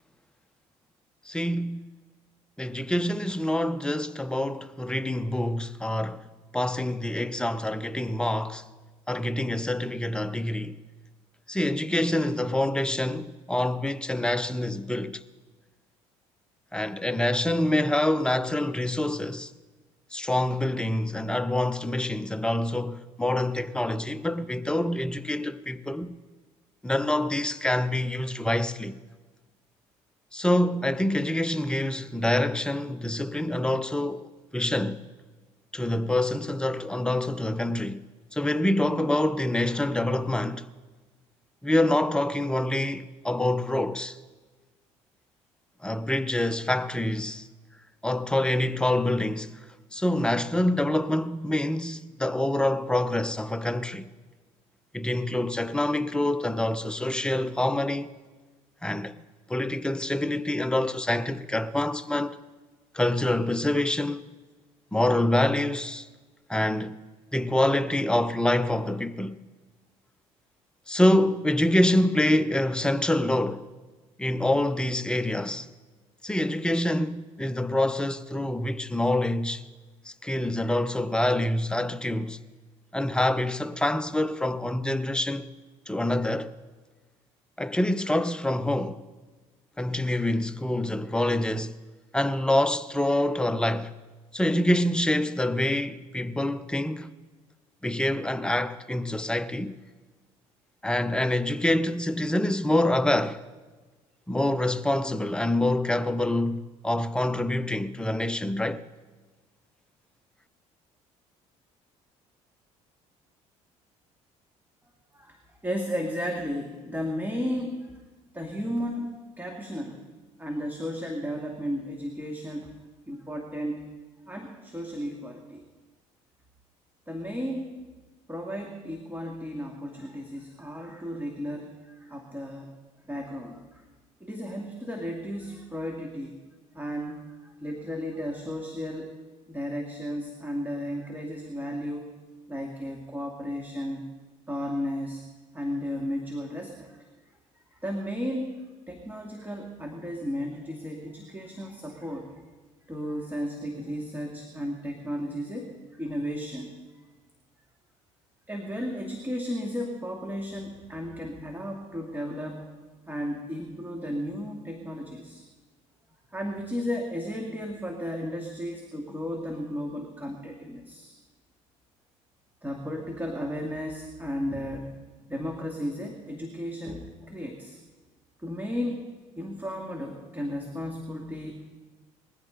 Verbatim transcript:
See, education is not just about reading books or passing the exams or getting marks or getting a certificate or degree. See, education is the foundation on which a nation is built. And a nation may have natural resources, strong buildings, and advanced machines, and also modern technology, but without educated people, none of these can be used wisely. So, I think education gives direction, discipline, and also vision to the persons and al- and also to the country. So, when we talk about the national development, we are not talking only about roads, uh, bridges, factories, or tall, any tall buildings. So, national development means the overall progress of a country. It includes economic growth and also social harmony and political stability and also scientific advancement, cultural preservation, moral values, and the quality of life of the people. So, education play a central role in all these areas. See, education is the process through which knowledge, skills, and also values, attitudes, and habits are transferred from one generation to another. Actually, it starts from home, continue in schools and colleges, and lasts throughout our life. So, education shapes the way people think, behave, and act in society. And an educated citizen is more aware, more responsible, and more capable of contributing to the nation, right? Yes, exactly. The main, the human capital and the social development, education, important, and social equality. The main provide equality in opportunities is all too regular of the background. It is helps to the reduce poverty and literally the social directions and uh, encourages value like uh, cooperation, tolerance, and uh, mutual respect. The main technological advancement it is a educational support to scientific research and technologies innovation. A well education is a population and can adapt to develop and improve the new technologies and which is a essential for the industries to grow and global competitiveness. The political awareness and uh, democracy is a education creates. To main informed can responsibility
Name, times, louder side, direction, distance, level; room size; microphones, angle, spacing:
voice 1, 1.3-1.8 2.6-6.3 6.5-8.6 9.1-10.8 11.5-15.2 16.7-19.5 20.1-26.2 26.8-29.0 30.3-34.2 34.5-35.0 35.7-38.0 38.3-40.7 41.6-44.2 45.8-47.5 48.0-54.1 54.9-58.1 58.8-59.1 59.5-62.4 62.9-64.2 64.9-66.1 66.5-67.0 67.3-69.3 70.9-73.7 74.2-75.7 76.2-79.6 80.1-82.4 82.9-85.5 85.9-86.5 87.6-89.0 89.8-91.8 92.1-93.9 94.3-97.1 97.8-99.8 100.8-103.4 104.3-108.8, left 1 dB, 5° left, 0.7 m, -26 dB
voice 2, 115.6-117.9 118.3-120.0 120.4-122.7 123.1-123.9 124.3-125.6 127.1-127.8 128.3-132.7 133.0-133.8 134.2-136.4 136.7-139.1 139.5-142.1 142.5-144.1 144.5-145.3 145.5-147.0 147.7-148.6 148.9-152.4 152.9-155.7 156.0-157.0 158.5-162.7 163.1-165.4 166.3-171.1 172.6-175.0 175.3-177.8 178.4-179.1 179.4-181.5, equal, 10° right, 2.1 m, -34 dB
20.0 x 15.0 x 3.9 m
hypercardioid pair, 65°, 15 cm